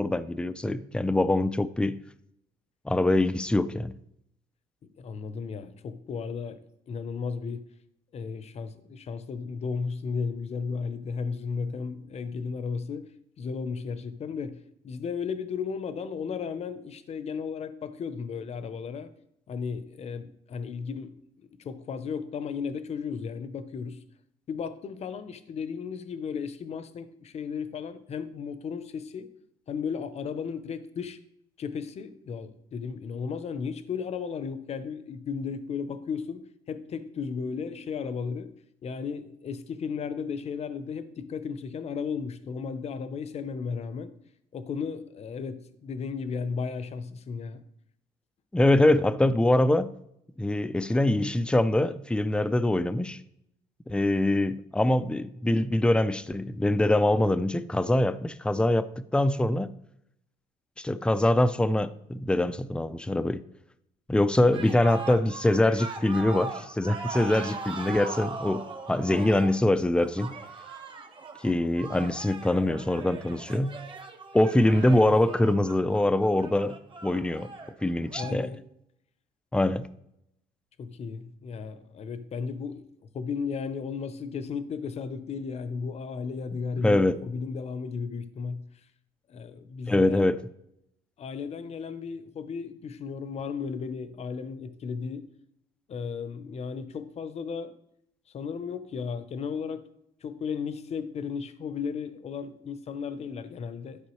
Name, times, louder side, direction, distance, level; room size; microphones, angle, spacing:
voice 1, 0.0-2.0 2.9-3.9 48.5-49.9 50.4-53.2 53.9-59.7 60.8-63.4 64.1-70.4 71.4-73.8 74.3-77.5 77.8-78.5 79.5-79.9 86.8-87.2 89.9-90.4, left 1 dB, 5° left, 0.4 m, -24 dB
voice 2, 4.8-6.6 6.9-7.6 8.1-13.1 13.4-19.1 19.5-21.2 21.6-24.0 24.5-29.3 29.7-31.2 31.6-38.5 38.8-44.1 44.5-47.6 78.2-78.6 80.8-82.9 83.1-88.7 89.3-90.3 91.2-95.3 95.9-97.8 98.3-99.9 100.2-104.0, left 5 dB, 40° left, 0.7 m, -34 dB
sound 1, 64.5-78.3, right 3 dB, 30° right, 1.1 m, -40 dB
11.5 x 5.4 x 3.1 m
cardioid pair, 110°, 17 cm